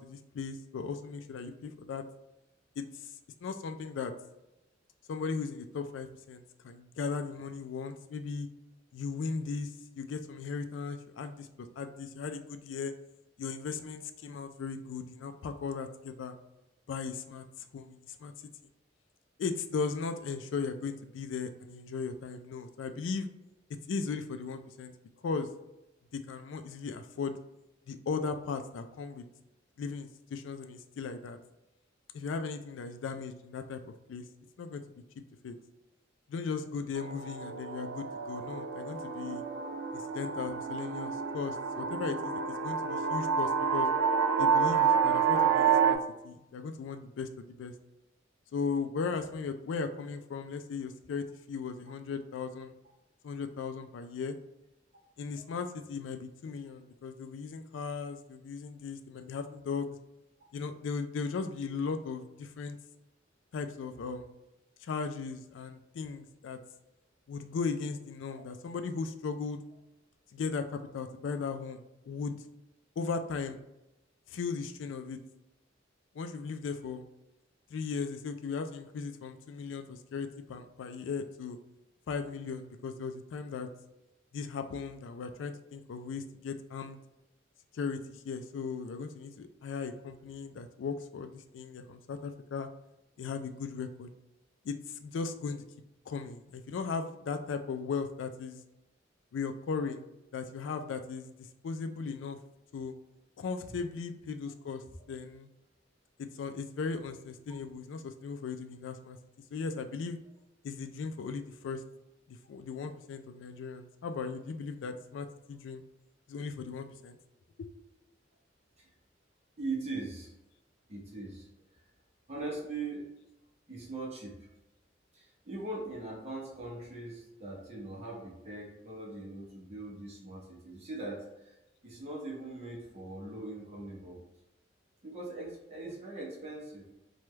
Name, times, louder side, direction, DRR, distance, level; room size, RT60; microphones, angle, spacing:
voice 1, 0.0-2.0 2.8-3.1 3.4-4.1 5.1-8.5 8.9-12.9 13.4-16.3 16.9-17.5 17.7-18.3 19.4-23.3 23.9-24.9 25.2-25.5 26.1-27.4 27.9-29.2 29.8-31.4 32.1-34.3 34.6-34.8 35.4-35.6 36.3-39.4 39.9-43.9 44.4-46.0 46.2-47.7 48.5-52.7 53.2-54.4 55.2-60.0 60.5-62.8 63.5-64.3 64.8-66.6 67.3-69.6 70.3-72.4 73.0-73.6 74.3-75.2 76.1-77.0 77.7-81.6 82.1-83.7 84.3-87.0 87.7-88.0 88.2-92.7 93.2-94.1 94.6-95.6 96.1-98.6 99.3-100.0 100.3-102.4 102.7-102.9 103.4-104.8 105.1-105.5 106.2-109.2 109.5-110.2 110.6-111.8 112.3-115.8 116.3-117.2 117.6-117.7, left 5 dB, 80° left, 8 dB, 0.3 m, -37 dB
sound 1, 37.0-46.0, right 6 dB, 90° right, 0.3 m, -29 dB
voice 2, 119.6-120.3 120.9-121.8 122.3-123.1 123.7-124.5 125.1-131.5 131.8-134.3 135.0-136.9, right 2 dB, 35° right, -4 dB, 0.7 m, -41 dB
3.2 x 2.3 x 3.0 m, 0.94 s
head